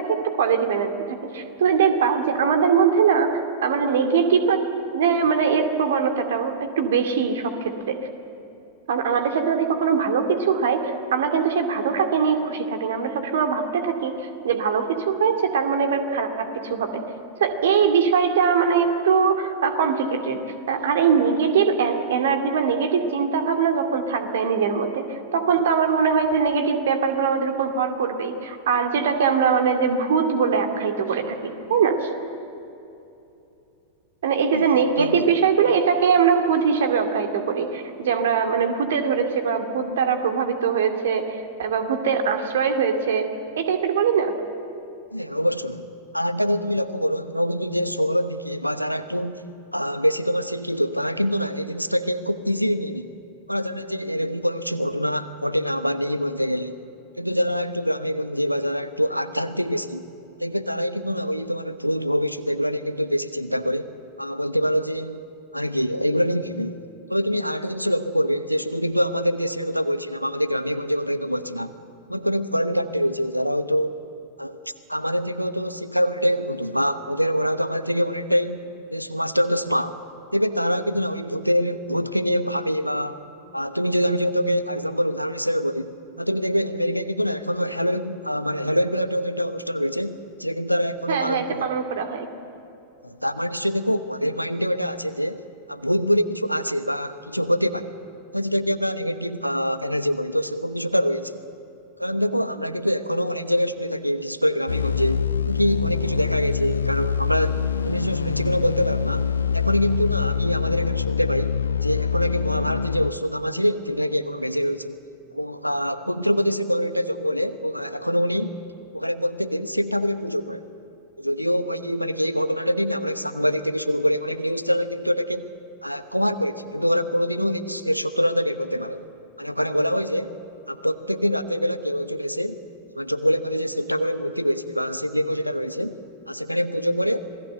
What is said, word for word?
কিন্তু positive energy থাকে। তুমি দেখবা যে আমাদের মধ্যে না মানে নেগেটিভ যে মানে এর প্রবণতাটা একটু বেশি সব ক্ষেত্রে। কারণ আমাদের সাথে যদি কখনো ভালো কিছু হয়, আমরা কিন্তু সেই ভালোটাকে নিয়ে খুশি থাকি না, আমরা সবসময় ভাবতে থাকি যে ভালো কিছু হয়েছে তার মানে এবার খারাপ কিছু হবে। তো এই বিষয়টা মানে একটু কমপ্লিকেটেড। আর এই নেগেটিভ এনার্জি বা নেগেটিভ চিন্তা ভাবনা যখন থাকবে নিজের মধ্যে, তখন তো আমার মনে হয় যে নেগেটিভ ব্যাপারগুলো আমাদের উপর ভর করবেই, আর যেটাকে আমরা মানে যে ভূত বলে আখ্যায়িত করে থাকি, তাই না? মানে এই যে নেগেটিভ বিষয়গুলো, এটাকে আমরা ভূত হিসাবে আখ্যায়িত করি, যে আমরা মানে ভূতে ধরেছে বা ভূত দ্বারা প্রভাবিত হয়েছে বা ভূতের আশ্রয় হয়েছে, এই টাইপের বলি না। এটা অবশ্যই। আর এখানে তুমি লক্ষ্য করো, যখন তুমি যে শহরের দিকে বা যারা একটু আহ, বেশি করে শিক্ষিত, তারা কিন্তু না এই জিনিসটাকে খুব ইজিলি নিয়ে নেয়। ওরা জানে যে এরকম কোনো কিছু ঘটনা না ঘটে না বা নেই বলতে গেলে। কিন্তু যারা একটু গ্রামের গঞ্জে বা যারা একটু আ- আদিবাসী, দেখবে তারাই কিন্তু না ওই ধরনের ভূত ভবিষ্যৎ এগুলো নিয়ে কিন্তু বেশি চিন্তা করে। বা বলতে পারো যে মানে কি এগুলো নিয়ে কিন্তু ভেবে। তবে তুমি আরেকটা জিনিস লক্ষ্য করবে যে শুধু তো আমাদের দেশের কথা বলছি না বা আমাদের গ্রামের গঞ্জের কথা কিন্তু বলছি না, অনেক অনেক ফরেন কান্ট্রি রয়েছে যারা হয়তো আহ, আমাদের থেকে হয়তো শিক্ষার অনেকটাই উন্নত বা ওদের ওরা তো আমাদের থেকে অনেকটাই এই সমাজটা হয়তো স্মার্ট। দেখবে তারা হয়তো না ওই ভূতের ভূতকে নিয়ে ভাবে বা আহ, তুমি যদি আমি যদি তোমাকে একটা এক্সাম্পল হিসেবে বলি, আহ, তুমি দেখবে আমেরিকায় কিন্তু না এখনো হ্যালোইন মানে হ্যালোইন নামে কিন্তু একটা অনুষ্ঠান রয়েছে, সেটা কিন্তু তারা এখনো হ্যাঁ, পালন হ্যাঁ, এটা করে। পালন করা হয়। তার মানে নিশ্চয়ই দেখো ওদের মাইন্ডে এটা আছে যে আহ, ভূত বলে কিছু আছে বা কিছু হতে পারে, মানে যেটাকে আমরা নেগেটিভ এনার্জি বলি, তো সেরকম কিছুটা রয়েছে। কারণ দেখো আমরা কিন্তু এখনো অনেক জায়গায় শুনে থাকি, বিশেষ করে গ্রামের দিকে কি অনেক কিছু দেখা গেছে। কারণ আমরা ঠিক করে বলতে পারবো না, এখন কিন্তু না আমি আমরা অনেক কিছু শুনতে পারি যে অনেকে মহারাজ যে সমাজ ছিল দুনিয়াকে এখন বেঁচে রয়েছে। ও আহ, উত্তরপ্রদেশের কোনো একটা জঙ্গলে আহ, এখনো উনি ওখানে বলতে যে রিসেন্ট আমাকে পুজো করে। যদিও ওই মানে কি এই ঘটনাটা নিয়ে না অনেক সাংবাদিক থেকে শুরু করে অনেক নিউজটা কিন্তু এটাকে কভার করেছে, কিন্তু ওরা কোনোদিনই ওই এর সত্যতাটাকে বলতে পারে। মানে ওখানে বলা হয় যে আহ, প্রত্যেকদিন রাতের বেলা ওই লোকজন এসে মানে জঙ্গলের মধ্যে যে শিব ঠাকুরের মূর্তি রয়েছে বা শিব লিঙ্গটা রয়েছে, আর সেখানে পুজো করে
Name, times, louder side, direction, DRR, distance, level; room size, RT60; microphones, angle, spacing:
voice 1, 0.0-4.6 4.9-8.0 8.9-14.1 14.4-17.0 17.4-20.4 20.7-32.1 34.2-43.3 43.6-44.3 91.1-92.3, right 6 dB, 60° right, 6 dB, 2.4 m, -22 dB
voice 2, 45.1-45.9 46.1-49.4 49.7-53.1 53.5-56.8 57.2-60.1 60.4-65.2 65.5-66.8 67.1-71.7 72.1-74.0 74.4-74.6 74.9-78.6 78.9-79.9 80.3-83.2 83.5-91.7 93.0-95.4 95.7-97.9 98.3-101.4 102.0-107.6 107.8-109.3 109.5-115.0 115.3-118.6 118.9-120.7 121.2-125.5 125.8-129.0 129.4-130.4 130.7-132.6 132.9-136.0 136.3-137.3, equal, 90° left, 11 dB, 1.0 m, -25 dB
sound 1, 104.7-113.1, left 7 dB, 75° left, 0.5 m, -25 dB
26.5 x 19.5 x 7.9 m, 2.7 s
figure-of-eight pair, 90°, 0 cm